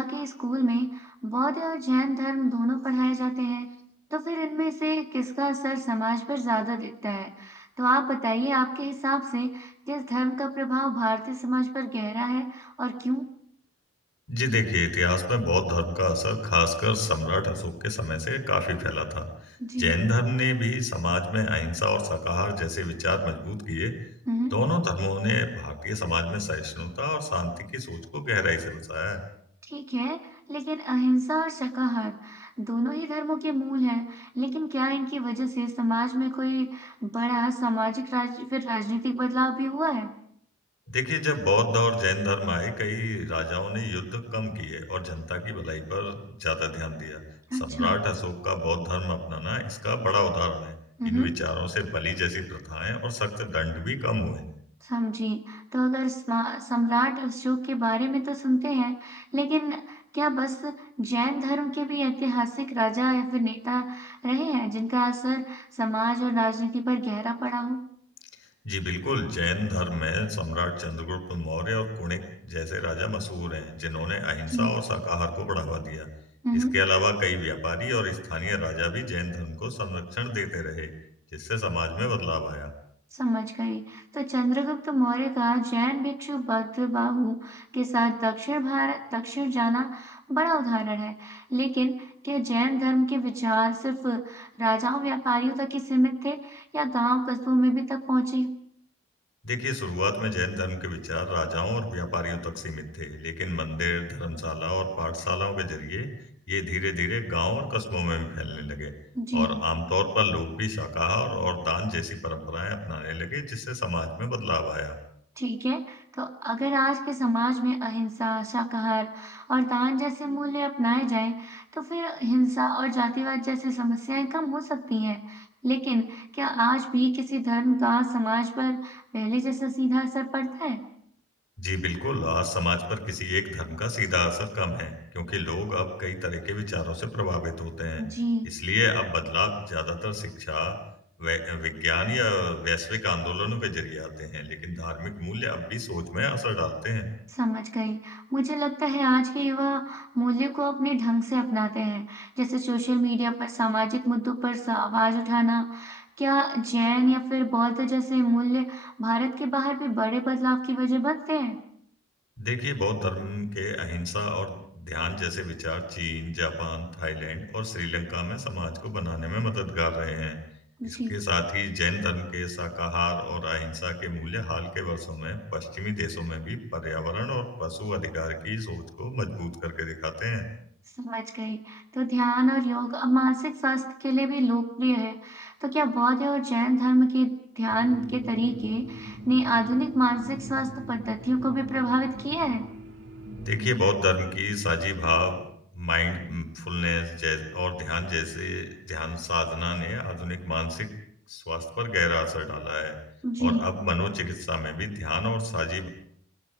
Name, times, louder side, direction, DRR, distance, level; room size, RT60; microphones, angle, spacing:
voice 1, 0.0-3.7 4.1-13.3 19.6-19.9 24.3-24.5 29.7-30.2 30.5-40.1 47.5-48.0 51.0-51.3 54.8-67.8 74.5-74.8 76.4-76.7 83.1-98.5 109.2-109.6 115.4-130.8 138.0-138.5 147.4-161.6 170.8-171.1 181.0-192.7 203.2-203.6, right 1 dB, 15° right, 4 dB, 2.0 m, -26 dB
voice 2, 14.3-23.9 24.5-29.2 40.9-47.2 47.5-50.7 51.0-54.4 68.6-76.1 76.5-80.9 81.3-82.7 99.4-106.1 106.5-108.9 109.3-115.0 131.6-138.0 138.4-140.8 141.2-147.1 162.4-170.4 170.8-180.5 193.4-200.9 201.3-203.0 203.4-205.9, left 2 dB, 80° left, 7 dB, 4.7 m, -28 dB
sound 1, 187.7-193.8, right 1 dB, 70° right, 2.0 m, -41 dB
26.5 x 23.5 x 5.1 m, 0.64 s
head